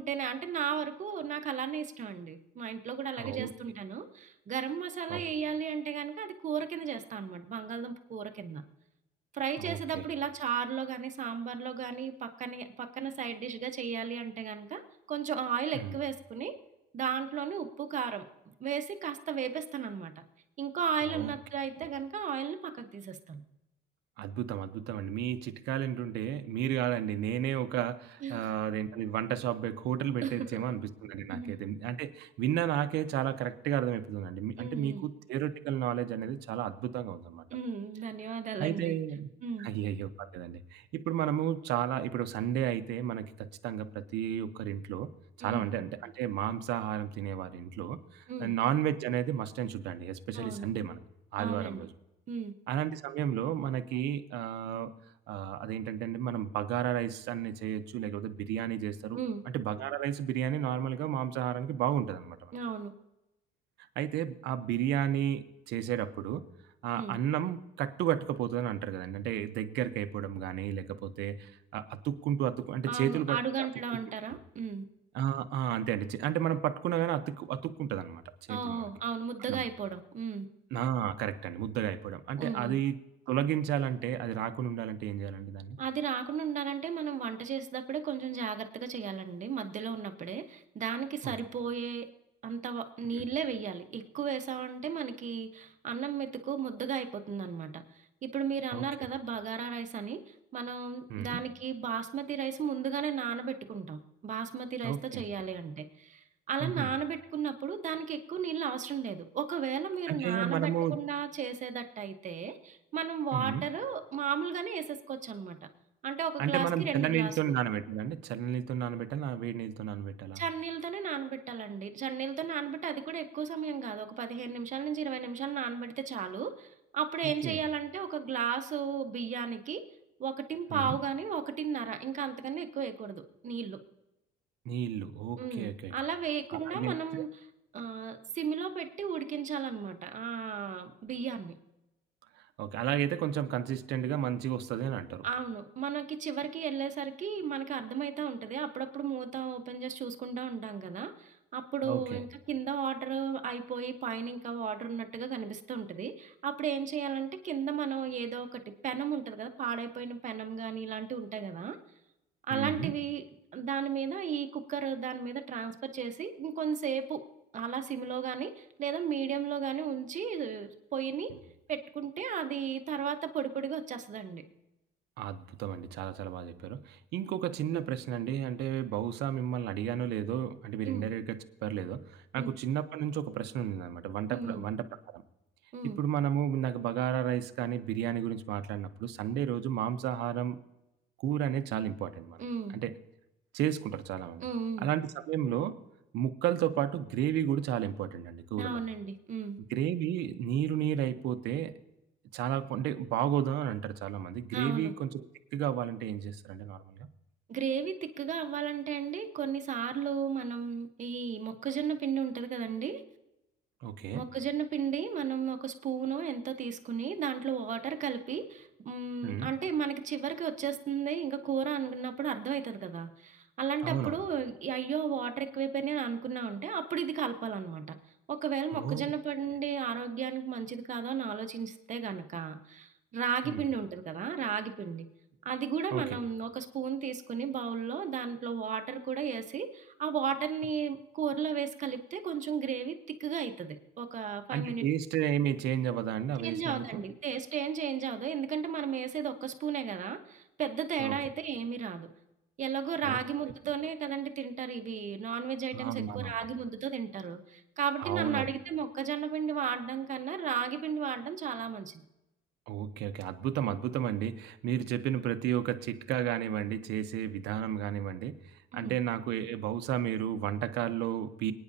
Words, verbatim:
ఉంటేనే అంటే నా వరకు నాకు అలానే ఇష్టమండి. మా ఇంట్లో కూడా అలాగే ఓకే. చేస్తుంటాను. గరం మసాలా ఓకే. ఎయ్యాలి అంటే గనక అది కూర కింద చేస్తా అనమాట. బంగాళదుంప కూర కింద. Fry okay. చేసేటప్పుడు ఇలా చారులో గాని, సాంబార్‌లో గాని పక్కనే పక్కన సైడ్ డిష్‌గా చేయాలి అంటే గనక కొంచెం ఆయిల్ హ్మ్. ఎక్కువేసుకొని దాంట్లోనే ఉప్పు, కారం వేసి కాస్త వేపేస్తాననమాట. ఇంకా ఆయిల్ ఓకే. ఉన్నట్లయితే గనక ఆయిల్‌ని పక్కకు తీసేస్తాను. అద్భుతం. అద్భుతం అండి. మీ చిట్కాలింటుంటే మీరు గాదండి నేనే ఒక ఆహ్, అదేంటిది వంట షాప్ బె హోటల్ పెట్టొచ్చేమో అనిపిస్తుందండి హ్మ్. నాకైతే. అంటే విన్న నాకే చాలా కరెక్ట్‌గా అర్థమైపోతుందండి. మీ అంటే హ్మ్. మీకు థియరటికల్ నాలెడ్జ్ అనేది చాలా అద్భుతంగా ఉందన్నమాట. హ్మ్. అయితే ధన్యవాదాలండి. హ్మ్. అయ్యయ్యో! పర్లేదండి. ఇప్పుడు మనము చాలా ఇప్పుడు సండే అయితే మనకి ఖచ్చితంగా ప్రతి ఒక్కరింట్లో చాలా హ్మ్. అంటే అంటే అంటే మాంసాహారం తినేవారి ఇంట్లో హ్మ్. ఆహ్, నాన్ వెజ్ అనేది మస్ట్ అండ్ షుడ్ అండి. ఎస్పెషల్లీ అవును. సండే మనకి ఆదివారం అవునండి. రోజు. హ్మ్. అలాంటి సమయంలో మనకి ఆహ్, ఆహ్, అదేంటంటే అండి మనం బగారా రైస్ అని చేయొచ్చు. లేకపోతే బిర్యానీ జేస్తారు. హ్మ్. అంటే బగారా రైస్, బిర్యానీ నార్మల్‌గా మాంసాహారానికి బాగుంటదనమాట మనకి. అవును. అయితే ఆ బిర్యానీ చేసేటప్పుడు ఆ హ్మ్. అన్నం కట్టు కట్టుకపోతదని అంటారు గదండీ. అంటే దగ్గరికయిపోవడం గాని, లేకపోతే ఆహ్, అతుక్కుంటూ అతుక్కు అంటే అవును. చేతులు పట్టుకుంటే అడుగంటడం అతుక్కుంటూ అంటారా? హ్మ్. ఆ! ఆ! అంతే అండి. చే అంటే మనం పట్టుకున్నా గాని అతుక్కు అతుక్కుంటదనమాట చేతులు ఓహ్! మనకి. అవును. ముద్దగా అన్నం. అయిపోవడం. హ్మ్. ఆ! కరెక్ట్ అండి. ముద్దగా అయిపోవడం. అంటే హ్మ్. అది తొలగించాలంటే, అది రాకుండా ఉండాలంటే ఏం జేయాలండి దాన్ని? అది రాకుండా ఉండాలంటే మనం వంట చేసేటప్పుడే కొంచెం జాగ్రత్తగా చేయాలండి. మధ్యలో ఉన్నప్పుడే. దానికి ఓకే. సరిపోయే అంత వ హ్మ్. నీళ్ళే వెయ్యాలి. ఎక్కువేసామంటే మనకి అన్నం మెతుకు ముద్దగా అయిపోతుందనమాట. ఇప్పుడు మీరన్నారు ఓకే. కదా! బగారా రైస్ అని. మనం హ్మ్. దానికి బాస్మతి రైస్ ముందుగానే నానబెట్టుకుంటాం. బాస్మతి రైస్‌తో ఓకే. చేయాలి అంటే. అలా హుహు. నానబెట్టుకున్నప్పుడు దానికి ఎక్కువ నీళ్ళు అవసరం లేదు. ఒకవేళ మీరు అంటే మనము నానబెట్టకుండా చేసేదట్టయితే మనం హ్మ్. వాటరు మామూలుగానే ఏసేసుకోవచ్చనమాట. అంటే ఒక అంటే మనం గ్లాస్‌కి రెండు చల్ల నీళ్ళతోని గ్లాసులు. నానబెట్టాలండి? చల్ల నీళ్ళతోని నానబెట్టాలా? వేడి నీళ్ళతో నానబెట్టాలా? చన్నీళ్ళతోనే నానబెట్టాలండి. చన్నీళ్ళతో నానబెట్టి అది కూడా ఎక్కువ సమయం గాదు. ఒక పదిహేను నిమిషాల నుంచి ఇరవై నిమిషాలు నానబెడితే చాలు. అప్పుడు ఏం ఓకే. చేయాలంటే ఒక గ్లాసు బియ్యానికి హ్మ్. ఒకటింపావు గాని, ఒకటిన్నర ఇంకా అంతకన్నా ఎక్కువ వేయకూడదు నీళ్ళు. నీళ్ళు. ఓకే. హ్మ్. ఓకే. అలా అలా వేయకుండా మనం వేస్తే ఆహ్, సిమ్‌లో పెట్టి ఉడికించాలనమాట. ఆహ్, బియ్యాన్ని. ఓకే. అలాగైతే కొంచెం కన్సిస్టెంట్‌గా మంచిగొస్తది అని అంటారు. అవును. మనకి చివరికి ఎళ్ళేసరికి మనకి అర్థమైతా ఉంటది. అప్పుడప్పుడు మూత ఓపెన్ చేసి చూసుకుంటా ఉంటాం కదా! అప్పుడు ఓకే. ఇంకా కింద వాటరు అయిపోయి పైన ఇంకా వాటర్ ఉన్నట్టుగా కనిపిస్తూ ఉంటది. అప్పుడు ఏం చేయాలంటే కింద మనం ఏదో ఒకటి పెనం ఉంటది కదా! పాడైపోయిన పెనం గాని ఇలాంటివి ఉంటాయి గదా! హుహు. అలాంటివి దాని మీద ఈ కుక్కర్ దాని మీద ట్రాన్స్‌ఫర్ చేసి ఇంకొంసేపు అలా సిమ్‌లో గాని లేదా మీడియంలో గాని ఉంచి పొయ్యిని పెట్టుకుంటే అది తర్వాత పొడి పొడిగా వచ్చేస్తదండి. అద్భుతమండి. చాలా చాలా బాగా జెప్పారు. ఇంకొక చిన్న ప్రశ్నండి. అంటే బహుశా మిమ్మల్ని అడిగానో లేదో అంటే మీరు హ్మ్. ఇండైరెక్ట్‌గా చెప్పారో లేదో నాకు హ్మ్. చిన్నప్పటి నుంచి ఒక ప్రశ్న ఉండిందనమాట. వంట ప్ర హ్మ్. వంట ప్రకారం. హ్మ్. ఇప్పుడు మనము ఇందాక బగారా రైస్ కానీ, బిర్యానీ గురించి మాట్లాడినప్పుడు సండే రోజు మాంసాహారం కూరనేది చాలా ఇంపార్టెంట్ మనకి. హ్మ్. అంటే చేసుకుంటారు చాలామంది. హ్మ్. హ్మ్. అలాంటి సమయంలో ముక్కలతో పాటు గ్రేవీ గూడా చాలా ఇంపార్టెంట్ అండి కూరలో. అవునండి. హ్మ్. గ్రేవీ నీరు నీరైపోతే చాలా కొ అంటే బాగోదు అని అంటారు చాలామంది. గ్రేవీ అవును. కొంచెం థిక్‌గా అవ్వాలంటే ఏం చేస్తారండి నార్మల్‌గా? గ్రేవీ తిక్‌గా అవ్వాలంటే అండి కొన్ని సార్లు మనం ఈ మొక్కజొన్న పిండి ఉంటది కదండీ! ఓకే. మొక్కజొన్న పిండి మనం ఒక స్పూనో ఎంతో తీసుకొని దాంట్లో వాటర్ కలిపి హ్మ్. హ్మ్. అంటే మనకి చివరికి వచ్చేస్తుంది ఇంకా కూర అనుకున్నప్పుడు అర్థమైతది కదా! అలాంటప్పుడు అవునవును. అయ్యో! వాటర్ ఎక్కువైపోయినాయి అని అనుకున్నామంటే అప్పుడు ఇది కలపాలనమాట. ఒకవేళ మొక్కజొన్న ఓకే. పిండి ఆరోగ్యానికి మంచిది కాదో అని ఆలోచిస్తే గనక రాగి హ్మ్. పిండి ఉంటది కదా! రాగి పిండి. అది గూడా ఓకే. మనం ఒక స్పూన్ తీసుకొని బౌల్‌లో దాంట్లో వాటర్ కూడా ఏసి ఆ వాటర్‌ని కూరలో వేసి కలిపితే కొంచెం గ్రేవీ థిక్‌గా అయితది. ఒక ఐదు అంటే మినిట్స్ టేస్ట్ ఏమి చేంజ్ అవ్వదా అండి చేంజ్ అవేసినందుకు? అవ్వదండి. టేస్ట్ ఏం చేంజ్ అవ్వదు. ఎందుకంటే మనం ఏసేది ఒక్క స్పూనే గదా! పెద్ద తేడా ఓకే. అయితే ఏమీ రాదు. ఎలాగో రాగి ఓకే. ముద్దతోనే కదండీ తింటారు ఇవి నాన్ వెజ్ ఐటెమ్స్ ఎక్కువ అవునవును. రాగి ముద్దతో తింటారు. కాబట్టి అవునవును. నన్నడిగితే మొక్కజొన్న పిండి వాడడం కన్నా రాగి పిండి వాడడం చాలా మంచిది. ఓకే. ఓకే. అద్భుతం. అద్భుతమండి. మీరు చెప్పిన ప్రతి ఒక్క చిట్కా గానివ్వండి, చేసే విధానం గానివ్వండి, హ్మ్. అంటే నాకు ఎ బహుశా మీరు వంటకాల్లో పి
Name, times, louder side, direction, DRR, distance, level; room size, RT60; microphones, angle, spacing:
voice 1, 0.0-8.6 9.3-14.8 15.1-16.5 16.9-18.2 18.6-20.1 20.6-23.4 28.2-28.5 30.2-30.6 31.3-31.6 34.6-35.1 37.5-39.0 39.4-39.7 45.4-45.7 48.3-48.5 50.3-50.7 51.4-51.9 52.3-52.5 59.1-59.4 62.5-62.9 66.9-67.2 72.9-74.8 78.5-80.5 82.4-82.8 85.8-92.1 92.4-97.8 98.2-115.6 116.0-117.3 120.3-129.8 130.2-133.8 135.4-137.3 137.7-141.5 145.2-161.8 162.5-163.2 163.5-167.2 167.5-171.3 171.7-174.4 180.8-181.1 182.4-182.5 184.3-184.6 185.7-186.0 192.4-192.8 194.4-194.9 198.6-199.6 204.5-204.9 207.5-213.0 214.1-228.0 228.3-235.1 235.4-244.8 246.4-252.1 252.6-262.0 268.7-268.9, right 7 dB, 45° right, 7 dB, 1.2 m, -35 dB
voice 2, 3.2-3.5 5.1-5.2 9.6-10.0 15.7-15.9 21.1-21.3 21.8-21.9 24.2-37.5 38.6-39.3 39.6-45.1 45.4-51.0 51.3-51.9 52.7-54.9 55.3-59.2 59.5-62.5 64.0-66.5 66.8-73.7 74.3-74.4 75.1-78.2 78.5-78.9 79.5-79.6 80.7-83.0 83.3-85.8 91.2-91.3 93.1-93.2 98.7-98.8 101.1-101.4 104.8-105.2 106.6-106.9 110.1-111.0 113.3-113.6 116.4-120.4 127.4-127.6 130.7-131.0 134.6-135.9 136.5-137.2 142.6-145.3 151.8-152.2 162.5-162.9 175.2-185.2 186.0-190.6 191.2-192.4 192.7-192.9 193.5-194.4 194.8-195.8 196.1-198.8 199.7-201.8 202.3-205.3 205.5-207.1 213.8-214.2 219.2-219.5 223.8-224.2 228.7-229.0 233.4-233.6 235.9-236.0 244.5-247.0 251.0-251.2 253.0-253.2 255.7-256.3 258.0-258.5 262.7-268.4 268.7-271.5, right 10 dB, 80° right, 11 dB, 0.8 m, -32 dB
23.5 x 9.7 x 2.8 m, 0.90 s
cardioid pair, 110°, 17 cm